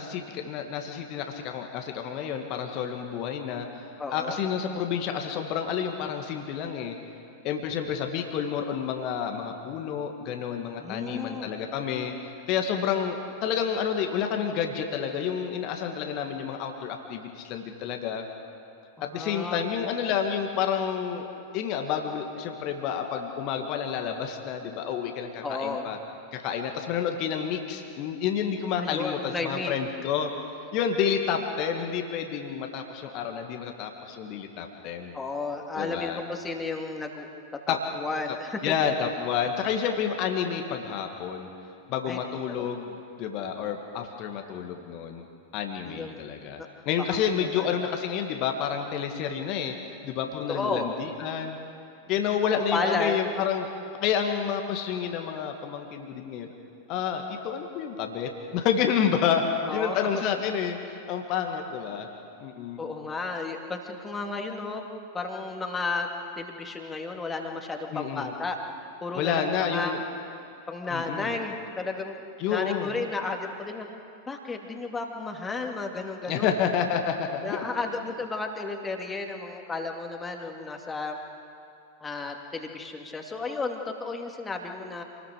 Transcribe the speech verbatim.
city ka na nasa city na kasi ako kasi ako ngayon, parang solong buhay na. Ah, kasi Oo. nung sa probinsya kasi sobrang ano, yung parang simple lang, eh. Siyempre siyempre sa Bicol more on mga mga puno, gano'n, mga taniman Hmm. talaga kami. Kaya sobrang talagang ano, eh, wala kaming gadget talaga, yung inaasahan talaga namin yung mga outdoor activities lang din talaga. At the same time, yung Ah. ano lang, yung parang yun nga, bago siyempre ba 'pag umaga pa lang lalabas na, 'di ba? Uuwi ka ng kakain pa Oo. kakain na, tapos manonood kayo ng Mix. Yun yun di ko Ayun, makakalimutan sa live mga mix. friend ko. Yun, daily top ten, hindi puwedeng matapos yung araw na di matatapos yung daily top ten, Oo, 'di aalamin mo ba? kung sino yung nag Top ta-top one. top yan, top one. Tsaka yung siyempre yung anime 'pag hapon, bago Ay, totoo. matulog, 'di ba, or after matulog nun, anime Yung talaga. na Ngayon kasi medyo ano na kasi ngayon, 'di ba, parang teleserye na, eh, 'di ba, puro na lang Totoo. landian. Kaya nawawala na yung ano, eh, Sampalan. yung parang kaya ang mga questionin ng mga pamangkin ko din ngayon, "Ah, tito ano po yung kabet?" Mga gano'n ba, yun ang tanong Oo. sa'kin, eh, ang pangit, 'di ba? Mm. Oo nga, eh, pansin ko nga ngayon 'no, parang mga telebisyon ngayon wala na masyadong Mm. pambata, puro na Wala lang na mga yung mm. pangnanay. Talagang nanay ko rin Yung na-a-adapt ko rin na, "Bakit, 'di niyo ba ako mahal?" Mga gano'n, gano'n. Na-a-adapt din sa mga teleserye na mga akala mo naman nung nasa, ah, telebisyon siya. So ayun, totoo yung sinabi mo na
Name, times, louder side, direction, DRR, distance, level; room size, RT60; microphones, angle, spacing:
voice 1, 0.0-3.7 4.1-6.9 7.4-12.1 12.5-18.2 19.0-21.3 21.5-26.0 26.3-30.3 30.7-35.2 35.8-36.2 37.7-37.8 38.3-38.4 38.6-41.5 41.9-45.3 45.5-49.7 50.0-51.6 52.1-53.7 54.0-56.5 56.9-60.8 61.1-62.1 62.4-62.8 67.9-68.3 69.1-70.0 70.9-71.3 72.4-72.9 76.3-77.7, left 8 dB, 40° left, 4 dB, 2.0 m, -29 dB
voice 2, 4.0-4.4 10.8-11.5 19.0-19.6 25.4-25.9 28.8-29.7 35.1-37.3 37.7-38.7 42.0-42.2 42.5-42.7 45.8-46.2 47.4-47.7 50.5-50.9 52.7-53.2 59.6-60.2 62.8-64.9 65.1-66.1 66.4-68.6 69.0-69.9 70.7-72.2 72.5-73.9 74.3-76.6 77.4-81.2 82.0-85.0, left 3 dB, 15° left, 3 dB, 2.4 m, -33 dB
28.0 x 20.0 x 5.1 m, 2.5 s
figure-of-eight pair, 90°, 0 cm